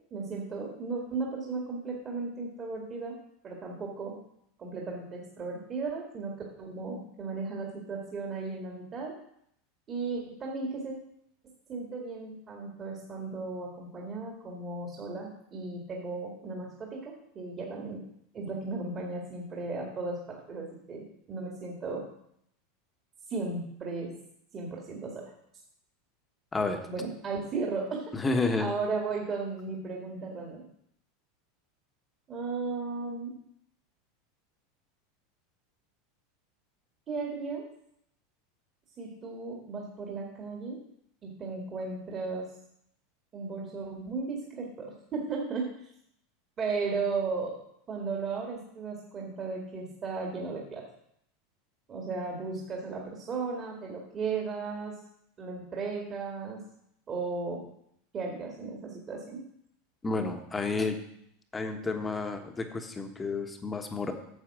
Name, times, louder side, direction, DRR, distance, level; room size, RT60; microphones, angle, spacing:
voice 1, 0.1-3.2 3.4-4.2 4.6-9.2 9.9-10.9 11.7-18.0 18.3-22.1 23.3-24.1 24.5-25.3 26.9-28.0 28.6-30.7 32.3-33.3 37.1-37.7 39.0-40.8 41.2-42.5 43.3-45.7 46.6-47.6 47.9-50.8 51.9-55.0 55.4-56.6 57.1-57.6 58.1-59.4, right 4 dB, 35° right, -1 dB, 2.0 m, -35 dB
voice 2, 28.1-28.7 60.0-61.0 61.5-64.1, left 3 dB, 20° left, 5 dB, 1.2 m, -30 dB
8.9 x 6.9 x 4.9 m, 0.73 s
hypercardioid pair, 95°, 0 cm